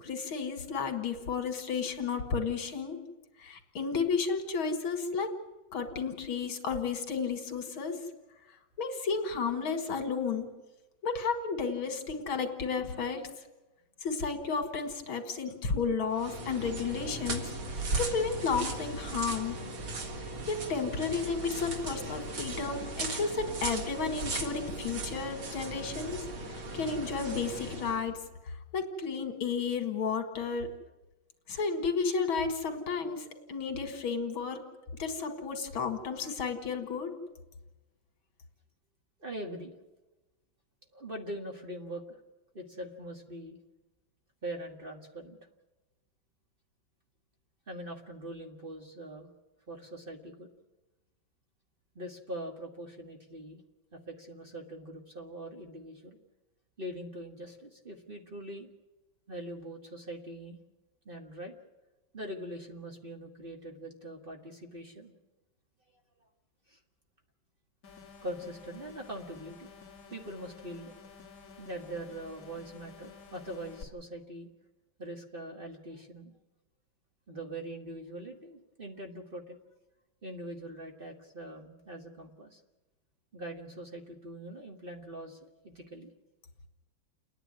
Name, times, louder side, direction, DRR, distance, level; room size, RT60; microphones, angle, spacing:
voice 1, 0.0-3.0 3.4-5.3 5.7-8.0 8.8-10.5 11.0-13.2 14.0-17.5 18.0-19.6 20.5-26.2 26.7-28.2 28.7-30.7 31.5-34.6 35.0-37.1, left 5 dB, 80° left, 6 dB, 2.7 m, -32 dB
sound 1, 16.1-28.0, right 2 dB, 85° right, 2.9 m, -37 dB
voice 2, 39.2-39.8 40.9-42.2 42.5-43.6 44.4-45.4 47.7-49.3 49.7-50.5 51.9-53.6 53.9-56.2 56.8-58.7 59.3-60.6 61.0-61.5 62.1-65.1 66.7-66.8 68.2-69.7 70.1-70.9 71.6-74.5 75.0-76.3 77.3-79.6 80.2-82.6 83.3-86.1, right 1 dB, 30° right, 2 dB, 1.6 m, -42 dB
sound 2, 67.8-73.8, left 5 dB, 45° left, 2.1 m, -51 dB
29.0 x 10.0 x 9.7 m, 1.1 s
omnidirectional pair, 2.2 m